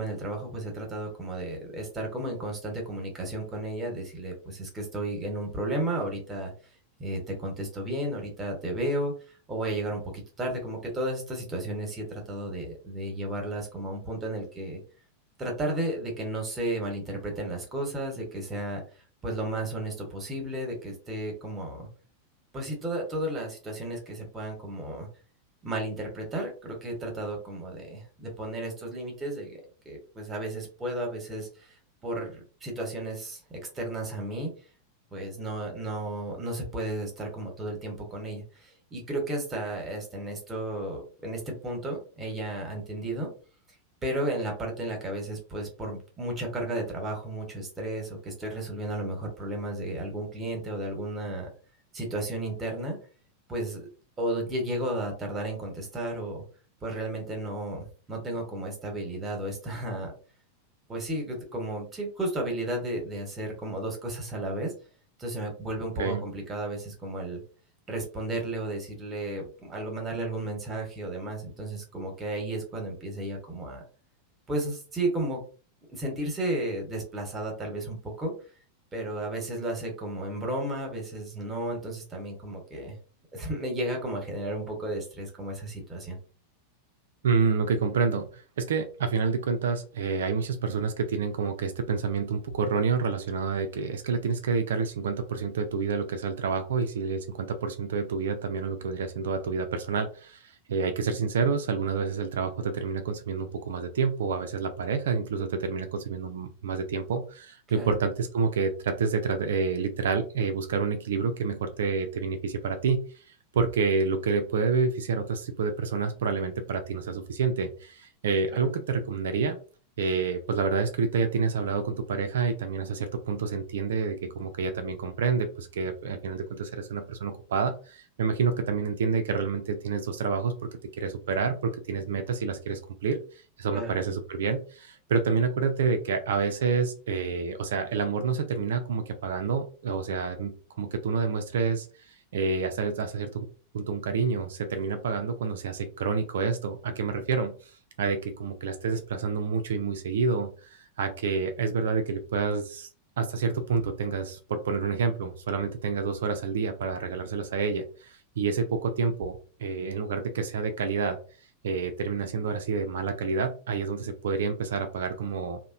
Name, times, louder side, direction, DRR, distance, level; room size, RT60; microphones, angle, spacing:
voice 1, 0.0-6.5 7.0-9.1 9.5-14.8 15.4-18.8 19.2-21.9 22.5-25.1 25.6-31.8 32.0-33.4 33.7-34.5 35.1-43.3 44.0-51.5 51.9-53.0 53.5-53.9 54.2-56.4 56.8-60.1 60.9-64.7 65.2-67.4 67.9-73.8 74.5-75.4 75.9-78.3 78.9-83.0 83.3-86.2 107.7-108.0 118.5-118.7 133.7-134.0, right 1 dB, 20° right, 1 dB, 1.0 m, -33 dB
voice 2, 87.2-119.6 120.0-130.5 131.0-140.5 140.8-143.5 143.7-147.7 148.0-152.9 153.2-161.2 161.6-165.6, right 5 dB, 60° right, 6 dB, 0.4 m, -28 dB
2.8 x 2.1 x 2.4 m, 0.37 s
figure-of-eight pair, 90°, 0 cm